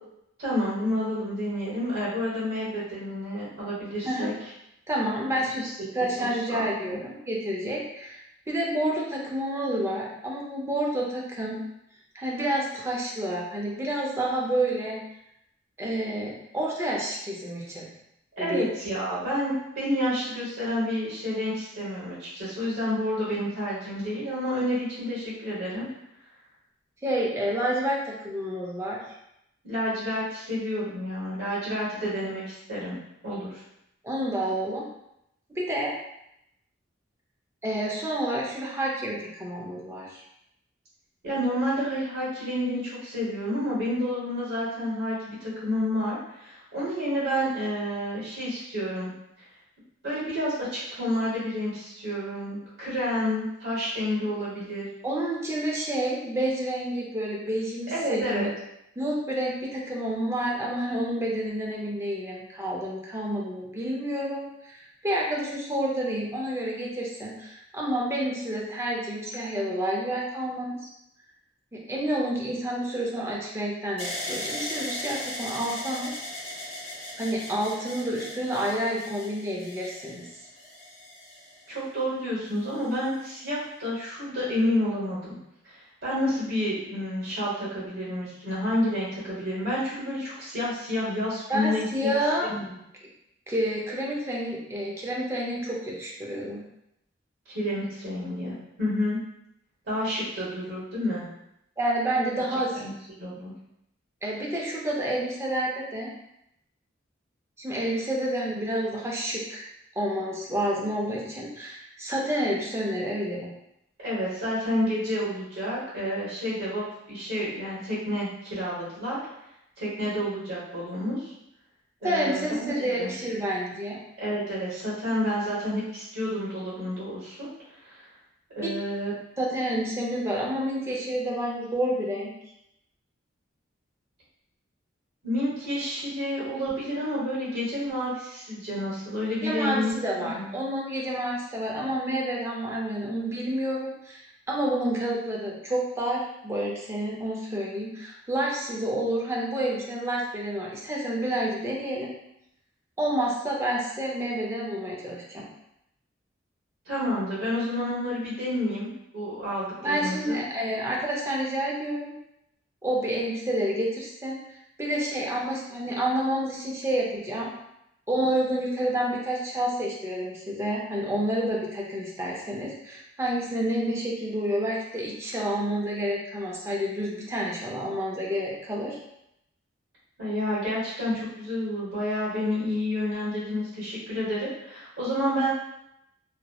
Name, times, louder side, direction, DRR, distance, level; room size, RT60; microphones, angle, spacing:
voice 1, 0.4-4.3 5.6-5.7 6.3-6.9 18.3-25.8 29.6-33.0 33.2-33.6 41.2-49.1 49.4-49.5 50.0-54.9 57.9-58.5 81.7-85.4 85.6-92.1 92.5-92.7 97.5-99.2 99.9-101.3 102.8-102.9 103.2-103.5 114.0-119.2 119.8-121.3 122.0-123.1 124.2-127.5 127.8-128.1 128.5-129.1 135.2-140.5 156.8-160.4 180.2-185.5, left 1 dB, 75° right, -9 dB, 1.1 m, -29 dB
voice 2, 4.9-5.5 5.9-8.2 8.5-11.6 12.1-15.0 15.8-17.9 18.4-18.6 27.0-29.0 34.0-34.8 35.5-35.9 37.6-40.2 55.0-58.5 59.0-70.8 71.7-76.2 77.2-80.2 91.5-92.5 93.5-96.6 101.8-102.8 104.2-106.1 107.6-109.6 110.0-113.5 122.0-124.0 129.4-132.3 139.4-144.2 144.5-152.1 153.0-155.5 159.8-162.1 162.8-164.4 164.8-167.5 168.1-179.0, right 1 dB, 15° right, -3 dB, 0.4 m, -29 dB
sound 1, 74.0-82.0 82.7-83.3, left 1 dB, 30° left, 1.0 m, -38 dB
2.8 x 2.0 x 2.3 m, 0.81 s
head